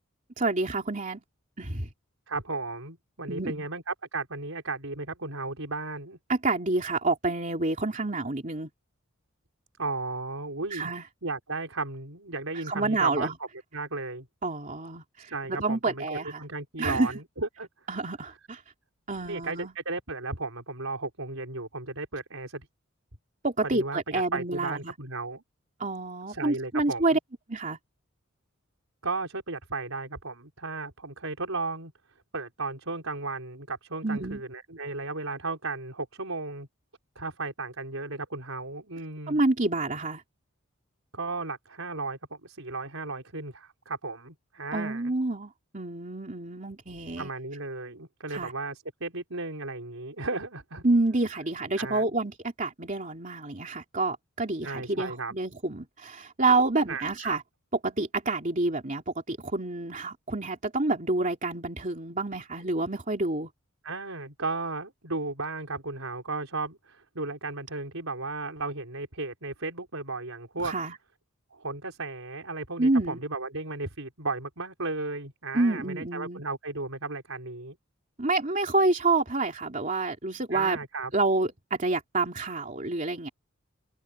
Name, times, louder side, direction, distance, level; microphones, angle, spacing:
voice 1, 0.4-1.2 1.6-1.9 3.3-3.7 6.3-8.7 10.7-11.0 12.7-13.4 14.4-16.4 16.8-17.1 17.9-18.6 19.1-19.7 23.4-24.9 25.8-27.2 27.5-27.8 34.0-34.4 39.3-40.2 44.7-47.3 48.3-48.5 50.8-57.4 57.8-63.5 70.6-70.9 72.8-73.2 75.5-76.4 78.2-80.8 81.1-83.3, right 2 dB, 40° right, 2.9 m, -28 dB
voice 2, 2.3-6.2 9.8-10.9 11.2-13.3 13.7-14.3 15.2-17.7 19.2-22.7 23.7-25.4 26.3-27.2 29.0-31.9 32.3-36.7 37.1-39.4 41.1-45.1 47.2-50.8 51.8-52.1 54.6-55.3 56.9-57.4 63.8-70.7 71.5-77.8 80.5-81.1, right 3 dB, 85° right, 4.7 m, -35 dB
head